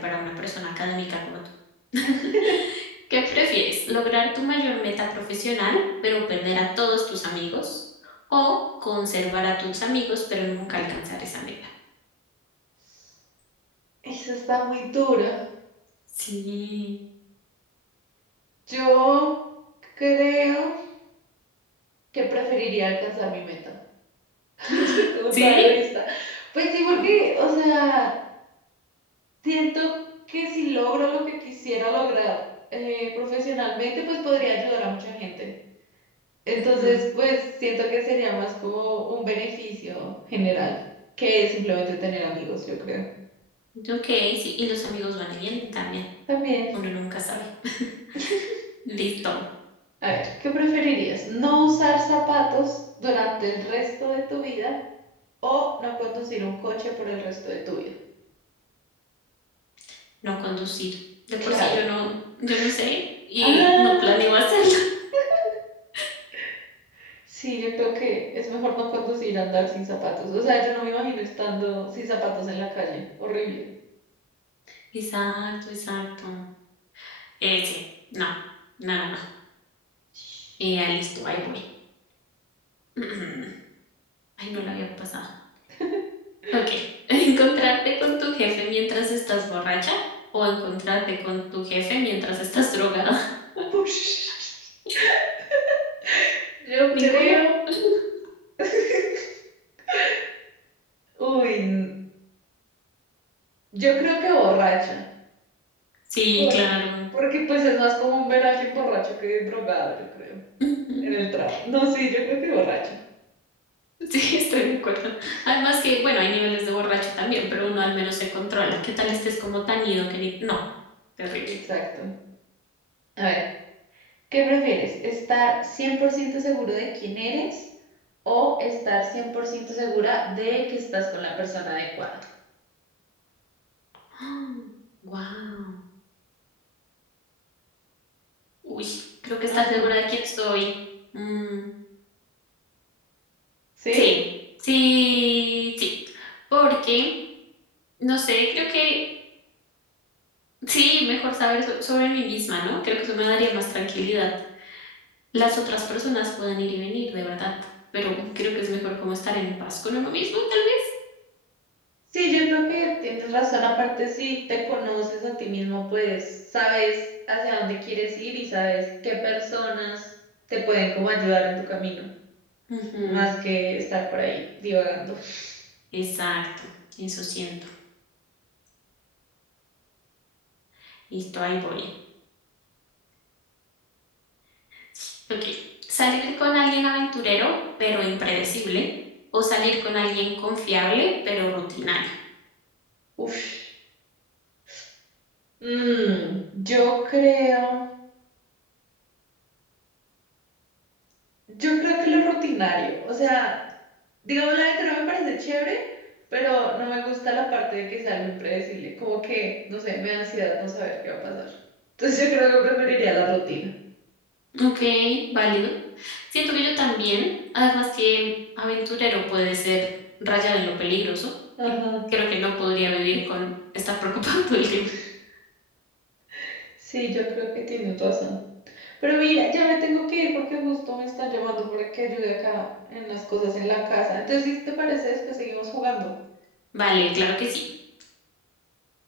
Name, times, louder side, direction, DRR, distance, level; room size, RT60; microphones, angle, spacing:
voice 1, 0.0-1.4 1.9-2.8 3.1-11.5 16.2-17.0 24.6-25.1 25.3-25.7 27.0-27.1 36.5-37.0 43.8-46.1 46.7-48.3 48.9-49.4 60.2-60.9 61.3-63.0 63.3-64.9 65.9-66.1 74.7-76.4 77.0-77.8 78.1-78.3 78.8-79.2 80.6-81.6 83.0-83.5 84.4-85.3 86.5-86.8 87.1-90.0 90.3-93.3 93.6-93.7 94.9-95.0 96.9-97.3 97.7-97.9 106.1-107.1 110.6-111.1 111.5-111.6 114.1-120.6 121.2-121.5 134.1-134.7 135.0-135.8 138.6-140.7 141.1-141.7 143.9-144.2 144.6-145.9 146.1-147.1 148.0-149.0 150.7-154.3 154.6-154.9 155.3-157.5 157.9-160.8 172.7-173.3 175.9-176.7 177.0-177.7 180.8-181.9 184.7-185.1 185.4-185.5 185.9-188.8 189.3-192.1 214.5-217.3 217.5-218.3 218.6-219.9 220.2-221.3 222.1-223.5 223.9-224.9 236.7-237.6, left 2 dB, 55° left, -1 dB, 0.6 m, -24 dB
voice 2, 2.0-2.5 14.0-15.4 18.7-19.3 20.0-20.7 22.1-23.6 24.6-28.1 29.4-29.9 30.3-31.2 31.4-32.4 32.7-35.5 36.5-40.8 41.2-43.0 46.3-46.8 48.1-48.6 50.0-54.7 55.4-57.8 61.4-61.8 62.5-62.8 63.4-64.2 65.1-65.4 66.3-66.6 67.0-73.6 80.1-80.5 84.5-84.6 85.7-86.0 86.4-86.6 93.7-94.5 94.9-95.2 95.5-95.8 96.0-97.6 98.6-99.2 99.9-100.3 101.2-101.9 103.7-105.0 106.4-106.5 107.1-110.4 111.0-113.0 115.3-115.4 117.6-117.8 121.5-122.1 123.2-123.4 124.3-127.6 128.3-132.1 139.5-139.9 143.8-144.1 162.1-166.2 166.5-167.0 167.3-170.0 170.5-172.1 173.0-175.6 193.2-193.7 194.7-194.8 195.6-197.8 201.6-203.5 204.2-205.8 206.3-211.5 212.0-213.7 221.6-222.0 226.3-228.4 228.7-236.1, right 2 dB, 40° right, -3 dB, 0.6 m, -23 dB
2.5 x 2.4 x 2.9 m, 0.82 s
head